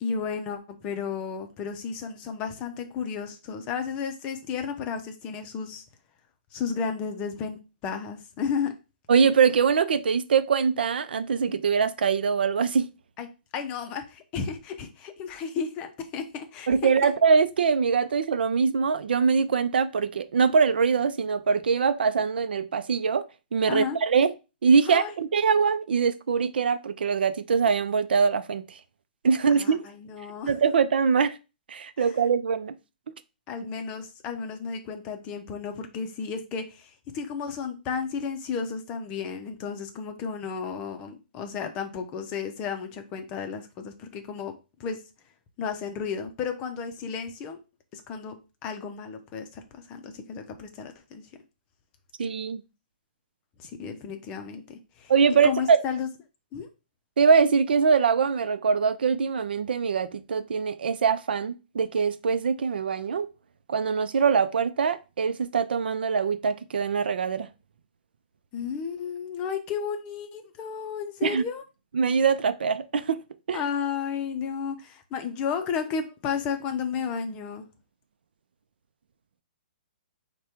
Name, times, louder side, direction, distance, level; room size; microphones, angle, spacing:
voice 1, 0.0-5.8 6.5-8.7 13.2-13.3 13.5-17.1 23.7-24.0 24.9-25.1 29.5-30.5 32.0-32.1 33.5-44.5 44.8-45.0 45.6-47.6 47.9-48.4 48.6-51.2 53.6-55.1 55.4-56.1 56.5-56.7 68.5-71.6 73.5-77.7, left 6 dB, 20° left, 0.5 m, -33 dB
voice 2, 9.1-12.9 16.7-23.2 23.5-24.3 24.6-28.8 29.2-29.9 30.5-31.4 31.7-32.7 52.2-52.6 55.1-55.8 57.2-63.3 63.7-67.5 71.2-71.4 71.9-73.2 73.5-73.6, right 6 dB, 80° right, 0.5 m, -23 dB
4.8 x 2.2 x 4.4 m
hypercardioid pair, 165°, 5 cm